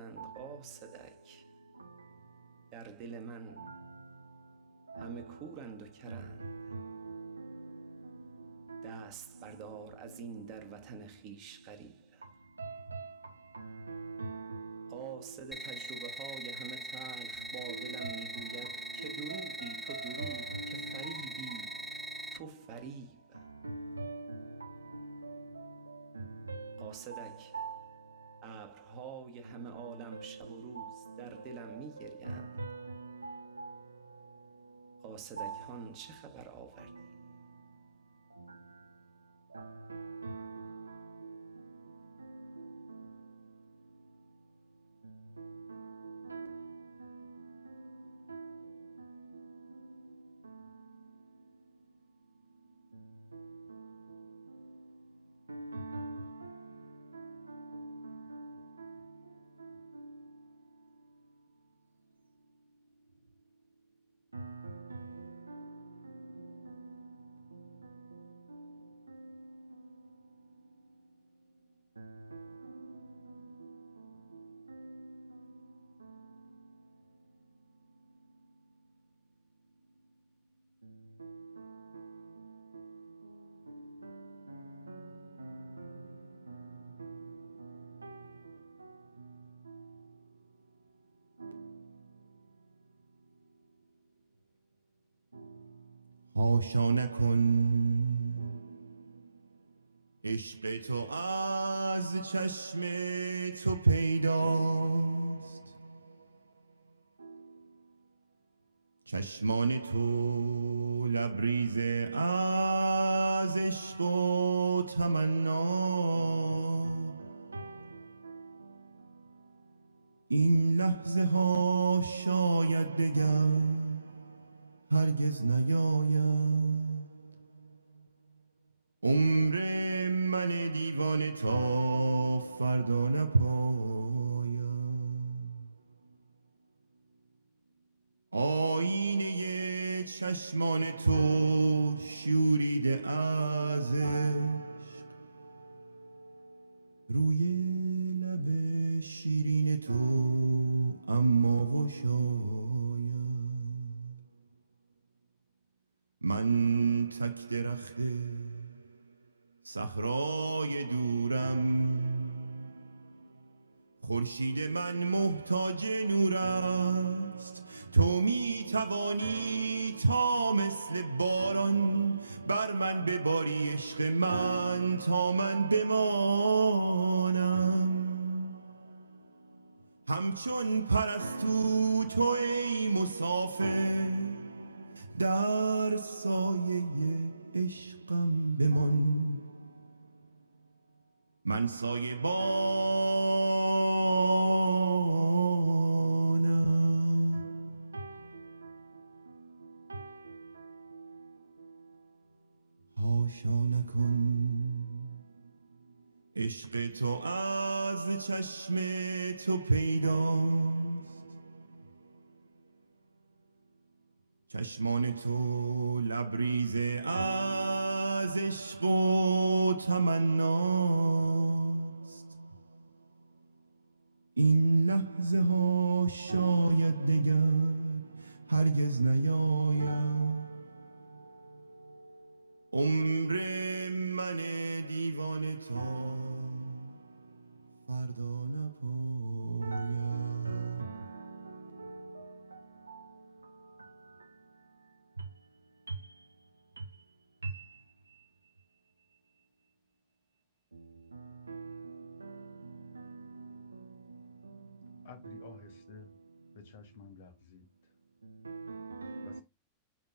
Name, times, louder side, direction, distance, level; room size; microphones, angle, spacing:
voice 1, 0.0-1.5 2.7-3.8 5.0-6.7 8.8-12.3 14.9-21.9 22.3-23.5 26.8-27.7 28.4-32.7 35.0-37.1, right 6 dB, 40° right, 1.3 m, -47 dB
sound 1, 15.5-22.4, right 2 dB, ahead, 0.7 m, -41 dB
voice 2, 96.4-98.2 100.2-100.4 100.6-105.4 109.1-117.1 117.5-117.7 120.3-124.0 124.9-127.0 129.0-135.0 138.3-144.6 147.1-153.4 156.2-158.2 159.8-162.3 164.1-167.3 168.0-172.2 172.5-178.5 180.1-184.3 185.2-187.7 188.1-189.4 191.5-197.4 197.9-198.1 199.9-200.0 203.0-204.7 206.4-206.5 206.7-211.0 214.5-221.9 224.4-228.0 228.5-230.4 232.7-236.2 237.9-238.1 238.4-239.1 239.7-240.6, right 3 dB, 80° right, 0.5 m, -28 dB
voice 3, 255.0-256.1 256.5-257.7 259.2-259.4, left 6 dB, 60° left, 1.5 m, -52 dB
7.2 x 5.1 x 2.6 m
figure-of-eight pair, 90°, 0 cm